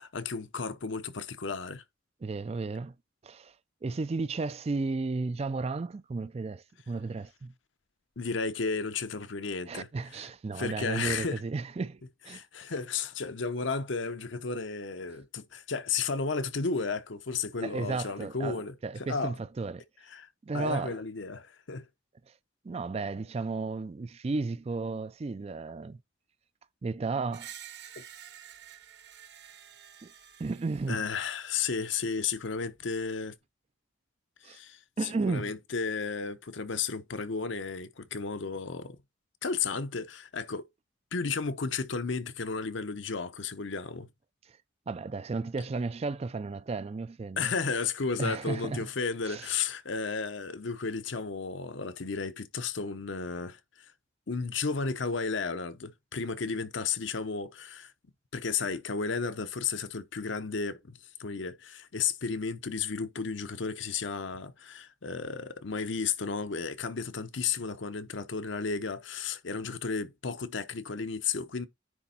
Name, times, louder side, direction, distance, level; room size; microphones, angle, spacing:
voice 1, 0.0-1.8 8.2-10.2 10.6-11.4 12.3-19.3 20.1-20.3 20.5-21.9 30.9-33.4 34.4-39.0 39.4-40.6 41.1-44.1 47.4-53.9 54.3-57.9 58.3-71.7, left 5 dB, 70° left, 0.8 m, -33 dB
voice 2, 2.2-3.0 3.2-3.5 3.8-7.5 9.7-12.4 17.6-19.8 20.4-21.0 22.6-26.0 26.8-27.5 30.0-30.1 30.4-31.1 34.4-34.6 35.0-35.5 44.9-47.5 48.2-48.9 49.2-49.5, right 3 dB, 30° right, 0.3 m, -33 dB
Screech, 27.3-31.3, right 10 dB, 60° right, 0.9 m, -49 dB
9.8 x 3.4 x 4.2 m
head